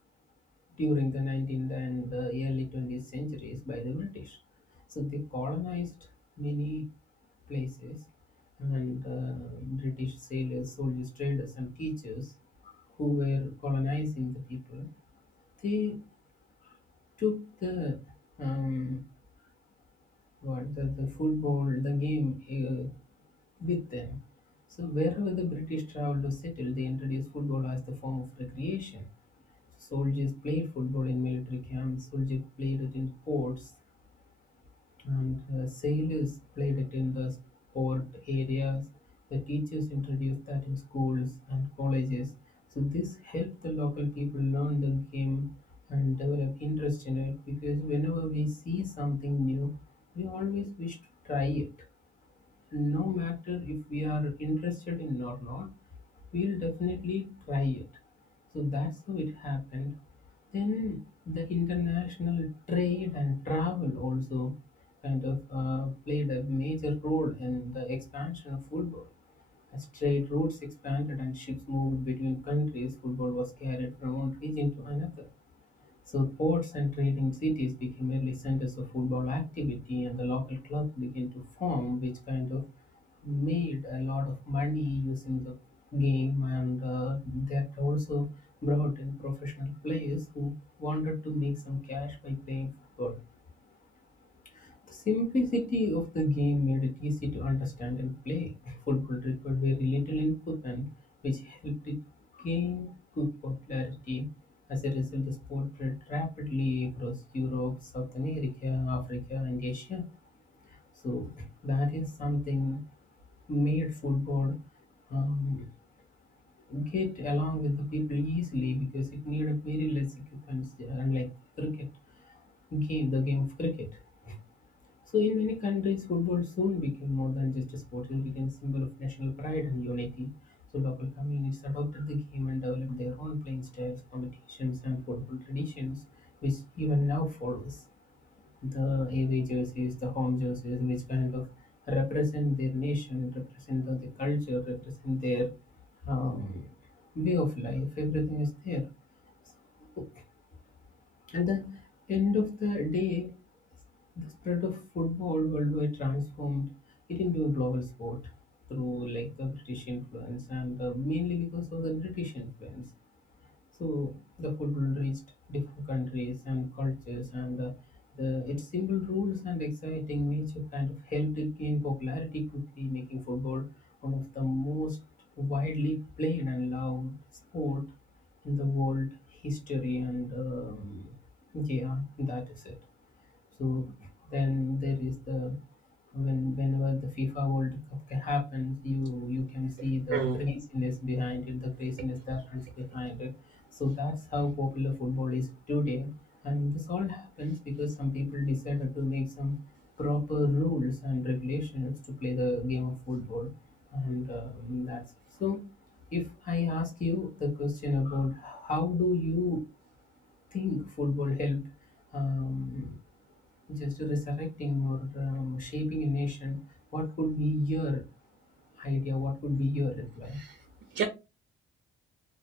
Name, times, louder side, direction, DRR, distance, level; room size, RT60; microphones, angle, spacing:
voice 1, 0.8-4.4 4.9-5.9 6.4-6.8 7.5-8.0 8.6-12.3 12.6-12.7 13.0-14.9 15.6-16.1 16.6-16.7 17.2-18.0 18.4-19.0 20.4-22.9 23.6-24.2 24.8-29.0 29.8-33.7 35.0-37.4 37.7-38.8 39.3-42.3 42.7-45.5 45.9-49.7 50.1-51.0 51.2-51.7 52.7-55.7 56.3-57.9 58.5-59.9 60.5-64.5 65.0-69.0 69.7-75.3 76.1-82.7 83.2-85.5 85.9-88.3 88.6-90.5 90.8-92.7 93.0-93.2 94.5-100.9 101.2-102.0 102.3-104.3 104.7-110.1 110.6-112.8 113.5-114.6 115.1-115.7 116.7-120.1 120.5-121.3 121.6-121.9 122.2-122.4 122.7-124.4 125.1-137.8 138.6-141.5 141.8-145.5 146.0-146.7 147.1-148.9 149.7-150.2 151.3-153.3 154.2-156.7 157.1-158.2 158.7-162.8 163.8-165.2 165.5-167.7 168.2-173.7 174.0-175.0 175.4-177.1 177.5-177.8 178.4-181.1 181.5-182.8 183.6-185.6 186.1-196.1 196.4-199.6 200.0-203.5 203.9-205.0 205.4-205.7 206.1-209.6 210.5-211.6 212.1-213.0 213.7-216.6 216.9-218.0 218.8-220.4, left 2 dB, 40° left, 1 dB, 1.0 m, -31 dB
voice 2, 190.1-190.4 220.3-220.6 220.9-221.1, right 6 dB, 65° right, 3 dB, 0.6 m, -30 dB
2.2 x 2.2 x 2.9 m, 0.26 s
cardioid pair, 90°, 20 cm